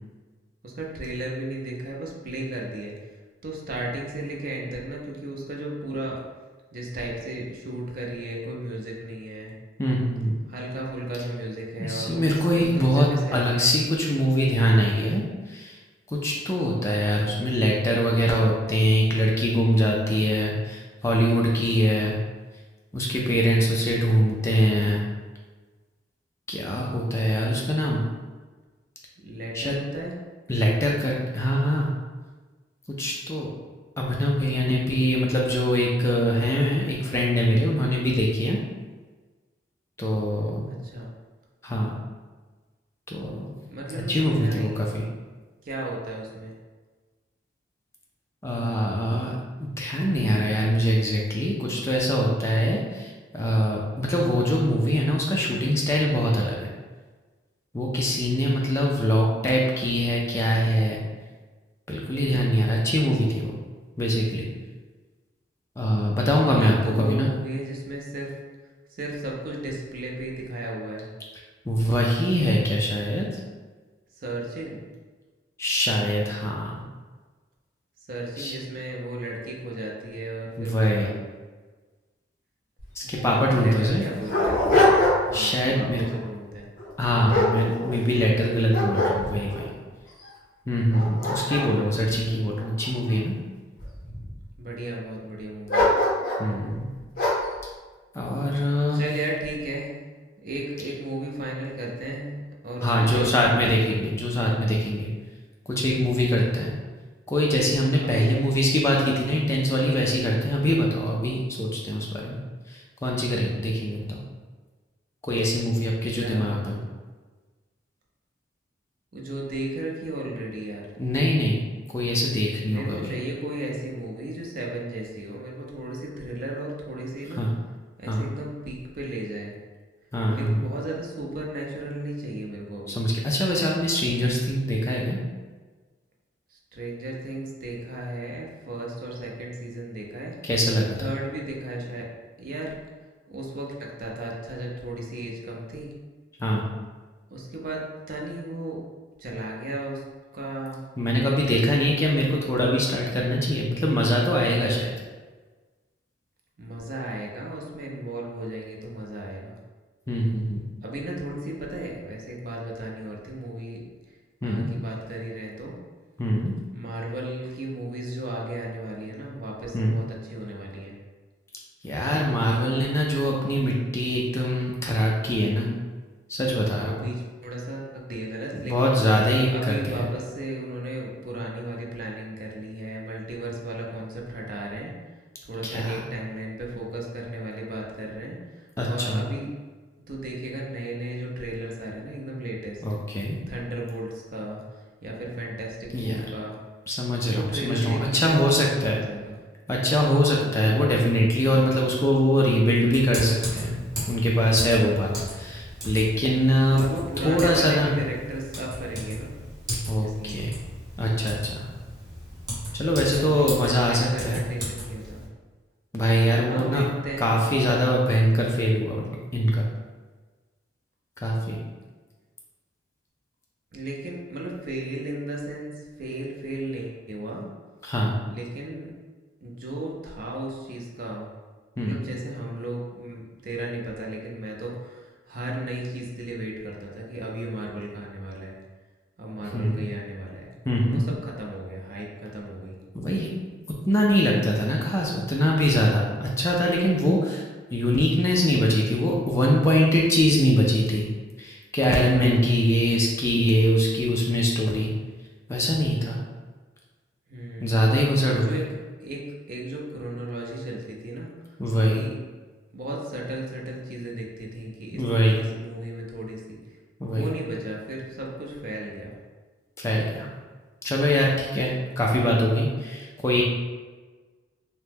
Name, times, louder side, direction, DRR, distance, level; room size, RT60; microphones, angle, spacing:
voice 1, 0.6-2.9 3.4-6.2 6.7-9.5 10.5-13.7 29.2-30.2 40.8-41.1 43.7-44.9 45.6-46.5 66.6-68.3 68.9-71.1 74.2-74.9 78.1-81.1 83.0-84.8 85.2-86.7 94.6-96.0 98.9-100.0 100.4-103.7 108.0-108.4 116.1-116.6 119.1-120.8 122.7-127.4 128.0-129.6 130.3-133.0 136.5-140.4 141.0-142.0 142.4-142.7 143.3-145.9 147.3-147.8 148.1-148.8 149.2-150.0 150.3-150.8 151.3-151.6 156.6-159.6 160.8-163.9 164.4-165.7 166.7-170.9 176.5-178.9 179.5-184.9 185.5-188.4 188.8-189.5 190.1-192.8 193.5-196.6 197.2-199.4 200.3-200.7 206.7-209.4 210.0-210.5 213.1-215.2 216.5-217.4 223.7-227.5 228.3-228.9 229.4-231.3 231.8-238.6 239.2-240.5 240.9-242.8 257.3-257.8 258.2-258.6 259.0-259.2 259.5-261.3 261.9-262.2 262.7-266.6 267.1-269.2, right 1 dB, 50° right, -1 dB, 0.5 m, -34 dB
voice 2, 9.8-10.3 11.8-13.1 13.3-15.8 16.1-22.2 22.9-25.0 26.5-28.0 29.5-29.8 30.5-31.9 33.0-33.5 34.0-38.6 40.0-40.7 41.6-41.9 43.1-43.5 44.1-45.0 48.4-56.7 57.7-61.0 61.9-63.6 64.0-64.5 65.8-67.3 71.7-73.3 75.6-76.8 78.4-78.5 80.6-81.1 82.9-84.0 85.3-86.0 87.0-89.7 90.7-93.3 96.4-96.9 98.1-99.0 102.8-105.1 105.7-106.8 107.3-114.2 115.2-116.8 121.0-121.6 121.9-123.1 127.4-127.5 128.1-128.2 130.1-130.7 132.9-135.2 140.4-141.1 146.4-146.6 151.0-154.9 160.1-160.6 164.4-164.7 166.2-166.5 169.7-170.0 171.8-175.7 176.3-177.0 178.6-180.0 185.6-186.0 188.8-189.2 192.8-193.4 195.9-196.3 196.9-198.9 199.7-203.8 204.1-206.8 207.2-207.9 209.9-210.5 211.0-211.7 212.7-214.4 215.9-216.9 217.2-219.6 221.2-221.6 227.8-228.2 231.8-232.0 239.5-239.8 240.7-241.0 242.9-243.3 243.9-247.4 247.7-251.0 251.4-254.9 255.5-256.2 257.6-258.5 261.6-262.0 265.0-265.4 267.0-267.3 269.8-270.3 270.8-273.4, equal, 15° left, -2 dB, 0.4 m, -23 dB
Dog, 82.8-82.9 83.1-83.2 83.8-85.5 85.9-86.2 86.8-88.3 88.7-89.6 90.2-90.3 90.8-93.1 93.8-94.4 95.7-96.5 97.2-97.5, left 1 dB, 50° left, 0.8 m, -24 dB
Typing, 202.9-215.2, equal, 20° right, 0.9 m, -35 dB
2.8 x 2.1 x 3.4 m, 1.3 s
head